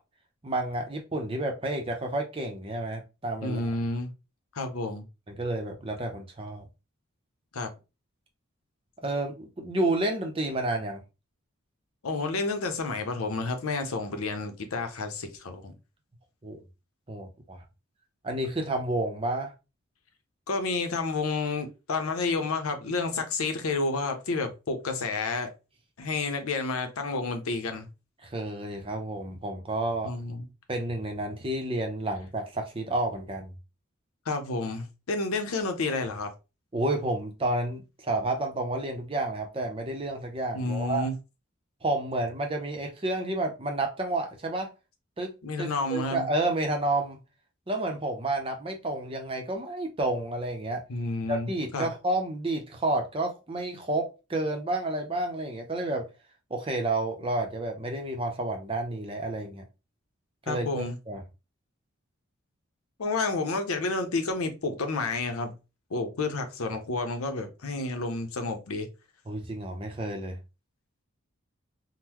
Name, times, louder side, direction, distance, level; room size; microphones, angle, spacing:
voice 1, 0.4-3.6 5.3-6.7 9.0-11.0 16.4-16.6 17.1-17.6 18.2-19.5 28.2-30.1 30.7-33.5 36.7-41.1 41.8-44.7 45.2-45.3 45.6-47.2 47.7-50.8 51.3-56.1 56.5-59.6 60.5-61.2 69.3-70.4, right 2 dB, 25° right, 0.6 m, -30 dB
voice 2, 3.4-4.1 4.5-5.1 7.5-7.7 12.0-15.8 20.5-25.5 26.0-27.9 30.0-30.5 34.3-36.3 40.5-41.1 45.4-46.3 50.9-51.9 60.5-61.0 63.0-65.5 65.9-68.9, left 3 dB, 90° left, 0.7 m, -30 dB
3.7 x 2.0 x 2.9 m
head